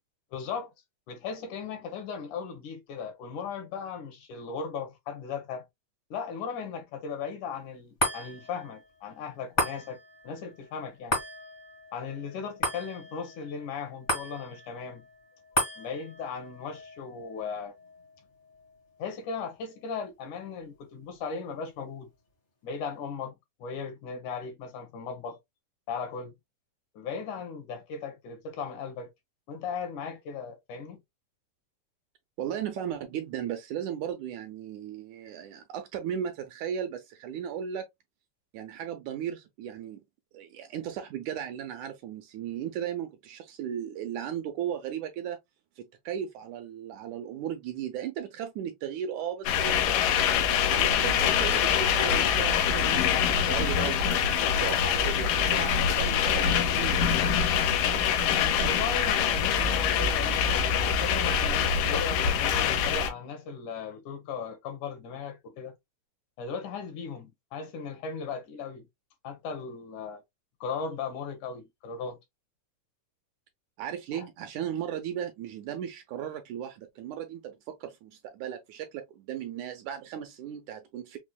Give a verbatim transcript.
بالظبط، بتحس كأنك هتبدأ من أول وجديد كده. والمرعب بقى مش الغربة في حد ذاتها، لا، المرعب إنك هتبقى بعيدة عن ال... عن اللي فاهمك، عن أهلك وناسك، الناس اللي بتفهمك يعني، عن اللي تقدر تتكلم في نص الليل معاهم تقول له أنا مش تمام، بعيد عن وش و تحس كده هتحس كده الأمان اللي كنت بتبص عليه مبقاش موجود، بعيد عن أمك وهي بتنادي عليك مثلا في المطبخ تعالى كل، بعيد عن ضحكتك اللي بتطلع من قلبك وأنت قاعد معاك كده، فاهمني؟ والله انا فاهمك جدا، بس لازم برضو يعني يعني اكتر مما تتخيل. بس خليني اقول لك يعني حاجه بضمير يعني, يعني انت صاحب الجدع اللي انا عارفه من سنين. انت دايما كنت الشخص اللي عنده قوه غريبه كده في التكيف على ال- على الامور الجديده. انت بتخاف من التغيير اه، بس بتحاول تمشي وسطها كده ايه، اول باول تقع تغلط تقع تغلط كتير يعني. والله بص، هو كده أنا بكلمك من ناحية تجارب، ومن ناحية بتكلم عن الناس اللي بتقول ك- كبر دماغك وكده. أنا دلوقتي حاسس بيهم، حاسس إن الحمل بقى تقيل أوي، حتى ال- القرار بقى مرهق أوي، قرارات. عارف ليه؟ عشان المرة دي بقى مش ده مش قرارك لوحدك. المرة دي انت بتفكر في مستقبلك، في شكلك قدام الناس بعد خمس سنين انت هتكون فين.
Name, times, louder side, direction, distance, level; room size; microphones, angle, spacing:
voice 1, 0.3-0.7 1.1-5.7 6.1-10.0 10.2-11.2 11.9-15.1 15.8-17.7 19.0-22.1 22.6-25.4 25.9-26.4 27.0-29.1 29.5-31.0 58.6-65.8 66.4-68.9 69.2-70.2 70.6-72.2 74.1-74.3, left 5 dB, 75° left, 2.3 m, -37 dB
sound 1, 8.0-20.6 21.0-21.1, equal, 45° left, 0.6 m, -36 dB
voice 2, 32.4-37.9 38.5-40.0 40.3-45.4 45.8-50.3 50.7-57.1 73.8-81.2, right 9 dB, 80° right, 1.8 m, -36 dB
sound 2, 49.5-63.1, left 8 dB, 90° left, 2.3 m, -25 dB
6.0 x 2.0 x 2.2 m
omnidirectional pair, 3.8 m